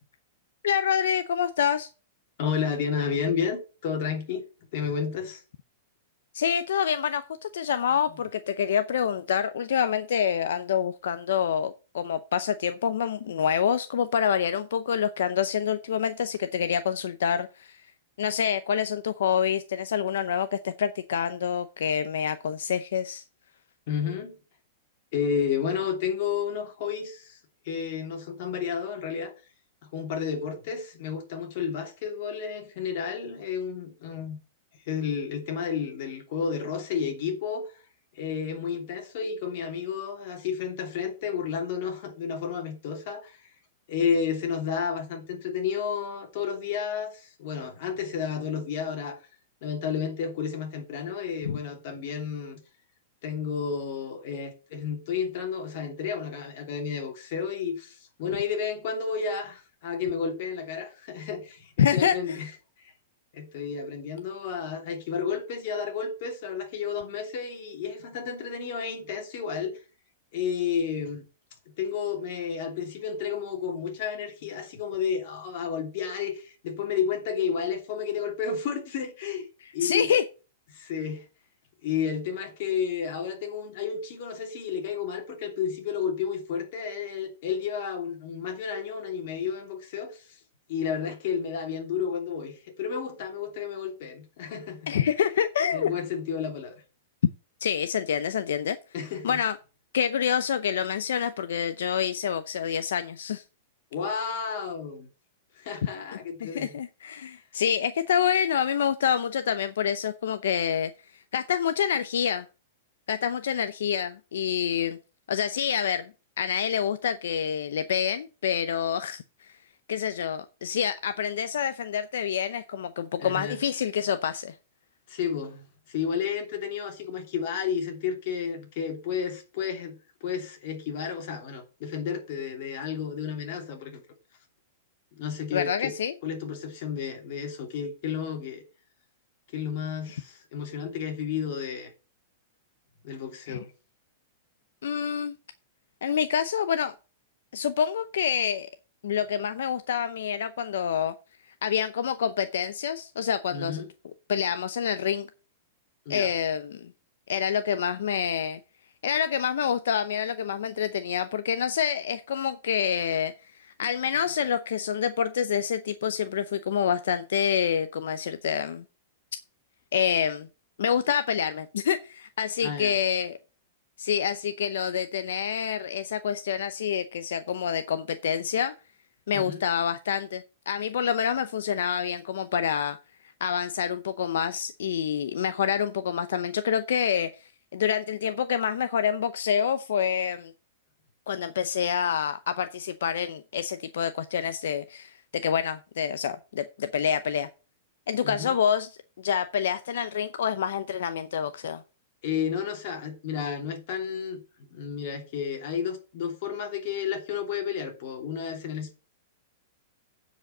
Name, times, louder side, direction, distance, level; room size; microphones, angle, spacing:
voice 1, 0.6-1.9 6.3-17.8 18.2-23.2 51.4-51.6 61.8-62.4 79.8-80.2 94.9-95.9 97.2-97.3 97.6-98.8 99.2-99.6 99.9-103.4 106.4-110.9 111.3-112.4 113.1-115.0 115.3-116.1 116.4-119.6 119.9-124.5 135.5-136.1 143.5-143.6 144.8-145.4 146.0-146.9 147.5-148.7 149.0-151.1 151.6-153.8 154.3-155.3 156.1-156.9 157.3-158.6 159.0-163.3 163.6-168.8 169.9-170.5 170.8-173.4 174.0-178.7 179.3-183.0 183.4-190.5 191.3-197.5 198.1-198.9 199.2-201.8, left 8 dB, 80° left, 0.7 m, -27 dB
voice 2, 2.4-4.4 4.7-5.4 8.1-8.2 23.9-24.4 25.1-27.4 27.6-29.3 29.9-34.4 34.9-37.7 38.1-43.5 43.9-49.2 49.6-52.6 53.2-62.5 63.3-69.8 70.3-71.2 71.8-79.4 79.7-80.1 80.7-81.2 81.8-90.4 90.7-94.9 95.7-96.8 98.9-99.4 103.9-105.1 105.6-106.7 107.2-107.3 123.2-123.6 125.1-134.0 135.1-135.9 136.2-138.6 139.5-141.9 143.0-143.7 153.5-153.9 156.0-156.3 172.6-173.0 179.3-179.6 198.2-198.5 202.2-204.4 204.7-209.0, left 7 dB, 45° left, 3.0 m, -31 dB
9.0 x 5.2 x 7.1 m
supercardioid pair, 165°, 0 cm